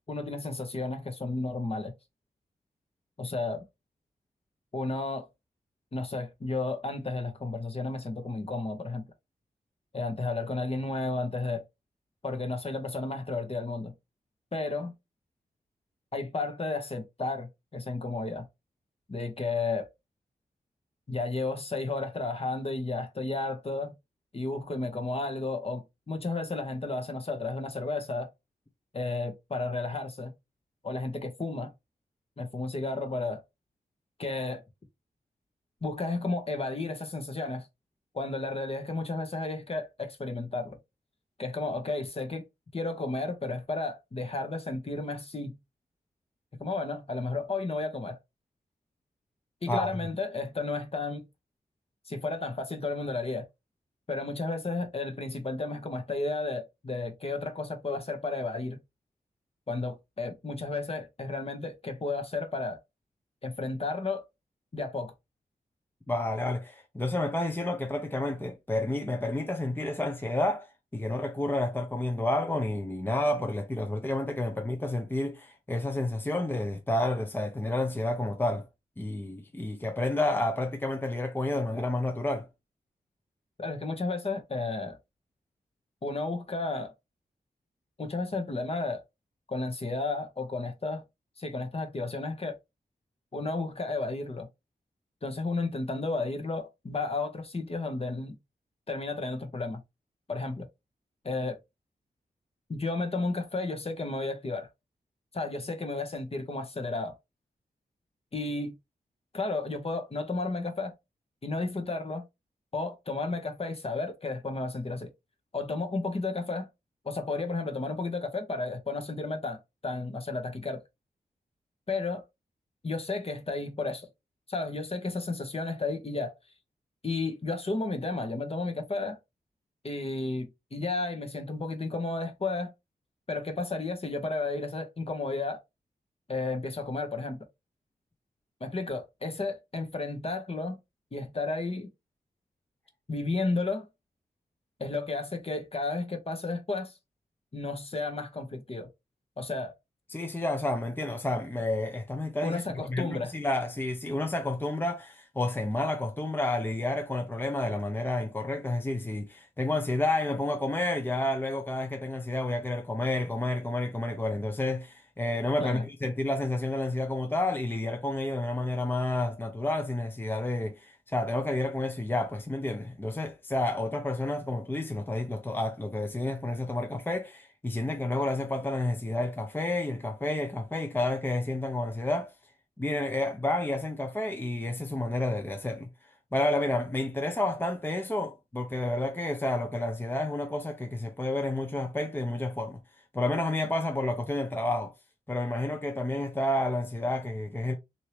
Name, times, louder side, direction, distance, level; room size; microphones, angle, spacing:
voice 1, 0.1-1.9 3.2-3.6 4.7-5.3 5.9-9.0 9.9-11.6 12.2-13.9 14.5-14.9 16.1-18.4 19.1-19.9 21.1-23.9 24.3-28.3 28.9-30.3 30.8-31.7 32.4-33.4 34.2-34.6 35.8-37.7 38.1-40.8 41.4-42.4 42.7-45.6 46.6-48.2 49.6-51.3 52.1-53.5 54.1-58.8 59.7-62.8 63.4-64.2 64.7-65.1 83.6-85.0 86.0-86.9 88.0-89.0 89.5-91.0 91.4-92.6 93.3-94.5 95.2-98.4 98.9-99.8 100.3-100.6 101.2-101.6 102.7-104.7 105.3-107.1 108.3-108.7 109.3-110.9 111.4-112.2 112.7-115.1 115.5-116.7 117.0-120.8 121.9-122.2 122.8-124.1 124.5-126.3 127.0-129.2 129.8-132.7 133.3-135.6 136.3-137.4 138.6-140.8 141.1-141.9 143.1-143.9 144.8-146.9 147.5-148.9 149.4-149.7 152.4-153.3 165.6-165.9, left 3 dB, 40° left, 0.9 m, -32 dB
voice 2, 66.1-70.7 70.9-78.6 79.0-82.5 150.1-182.3 182.8-185.9 186.3-192.8 193.1-194.9 195.3-197.7, left 2 dB, 15° left, 0.6 m, -30 dB
2.9 x 2.7 x 3.1 m
cardioid pair, 60°, 16 cm